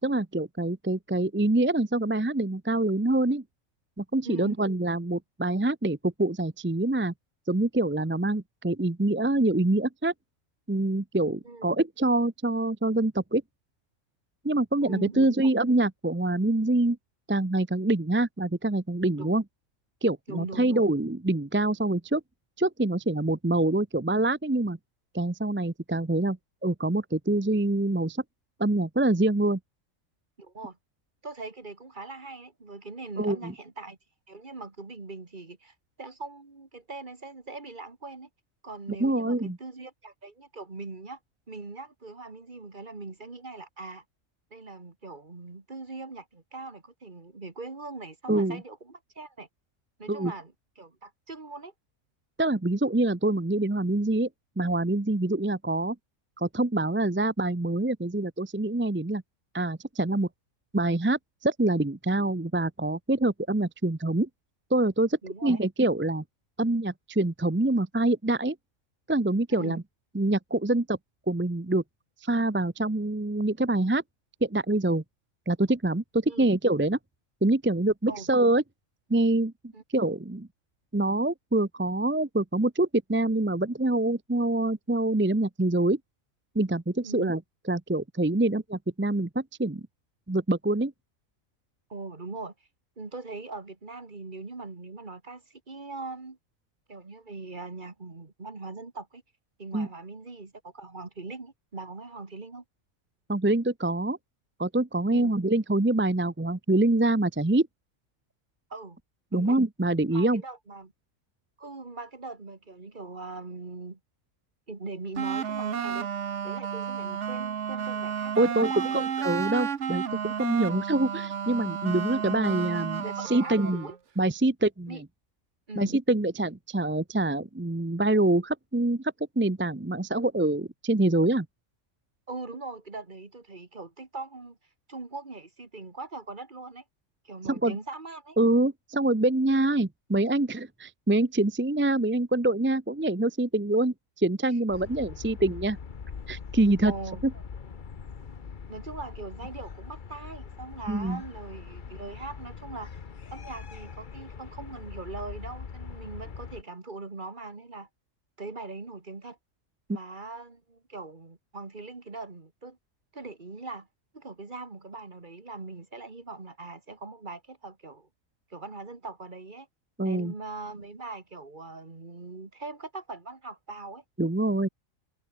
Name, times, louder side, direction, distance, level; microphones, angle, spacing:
voice 1, 0.0-3.4 4.0-7.1 7.5-10.1 10.7-13.4 14.4-17.0 17.3-19.4 20.0-22.2 22.6-24.8 25.1-26.4 26.6-28.2 28.6-29.6 33.2-33.5 39.0-39.6 48.3-48.6 50.1-50.3 52.4-54.3 54.6-56.0 56.4-59.2 59.5-60.3 60.7-64.3 64.7-66.2 66.6-68.6 69.1-69.8 70.1-71.0 71.3-71.8 72.2-74.0 74.4-75.0 75.5-77.0 77.4-78.6 79.1-79.5 79.9-80.5 80.9-86.0 86.5-87.4 87.7-89.8 90.3-90.9 99.7-99.9 103.3-104.2 104.6-107.7 109.3-110.4 118.4-123.9 124.2-125.0 125.8-129.0 129.4-131.5 137.5-137.7 138.4-145.8 146.3-146.9 147.2-147.3 150.9-151.2 170.0-170.3 174.2-174.7, right 2 dB, 10° right, 0.5 m, -25 dB
voice 2, 4.2-4.6 11.4-11.7 14.8-15.5 19.2-19.3 20.3-20.8 30.4-30.8 31.2-34.0 34.3-38.3 38.6-41.2 41.5-44.0 44.5-49.5 50.0-51.7 65.2-65.6 69.5-69.8 76.3-76.5 78.1-78.3 79.7-79.8 87.0-87.3 91.9-92.5 93.0-96.4 96.9-99.2 99.6-102.6 105.1-105.3 108.7-109.0 109.3-109.6 110.1-110.9 111.6-114.0 114.7-116.1 116.4-119.1 122.2-122.4 123.0-124.0 124.9-125.0 125.7-126.0 132.3-134.6 134.9-136.8 137.2-138.4 146.9-147.2 148.7-152.9 153.3-157.9 158.4-159.4 159.9-162.8 163.1-163.9 164.1-168.1 168.5-169.7 170.0-174.0, right 3 dB, 35° right, 2.2 m, -41 dB
sound 1, 115.2-124.0, right 7 dB, 60° right, 1.4 m, -32 dB
sound 2, 144.7-156.6, left 6 dB, 40° left, 1.1 m, -42 dB
omnidirectional pair, 1.4 m